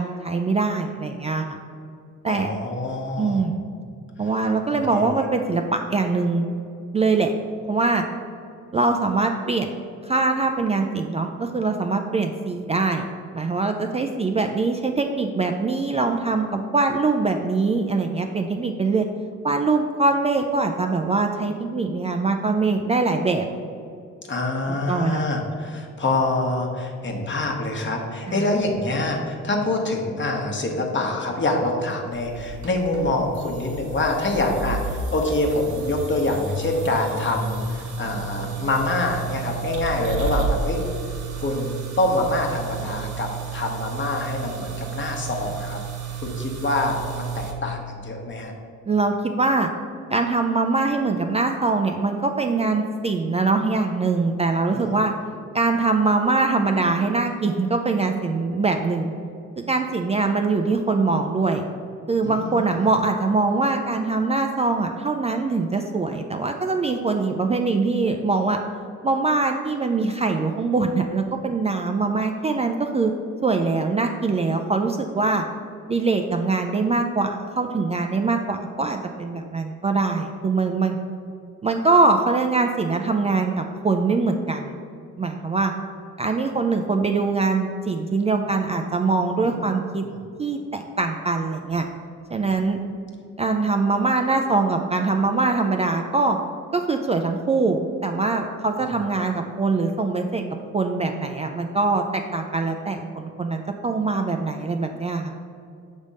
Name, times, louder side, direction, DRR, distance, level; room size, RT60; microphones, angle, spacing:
voice 1, 0.0-1.6 2.2-2.5 3.2-3.6 4.2-6.5 6.9-7.3 7.7-8.0 8.7-9.7 10.0-13.1 13.3-19.1 19.4-23.5 24.7-25.2 28.3-28.5 48.9-49.7 50.1-55.1 55.5-59.1 59.7-61.6 62.1-68.6 69.0-73.1 73.4-75.4 75.9-81.0 81.6-84.7 85.2-85.7 86.2-90.0 90.4-91.9 92.3-92.8 93.4-96.4 96.7-100.4 100.7-105.4, right 3 dB, 20° right, 4 dB, 0.3 m, -23 dB
voice 2, 2.2-3.5 4.9-5.1 24.3-40.8 41.4-45.8 46.2-48.5 54.7-54.9 62.2-62.9 89.4-89.7 90.0-90.1, left 2 dB, 40° left, 1 dB, 1.1 m, -25 dB
sound 1, 32.1-47.5, right 4 dB, 75° right, 1.2 m, -31 dB
6.1 x 3.5 x 5.4 m, 2.4 s
cardioid pair, 90°, 30 cm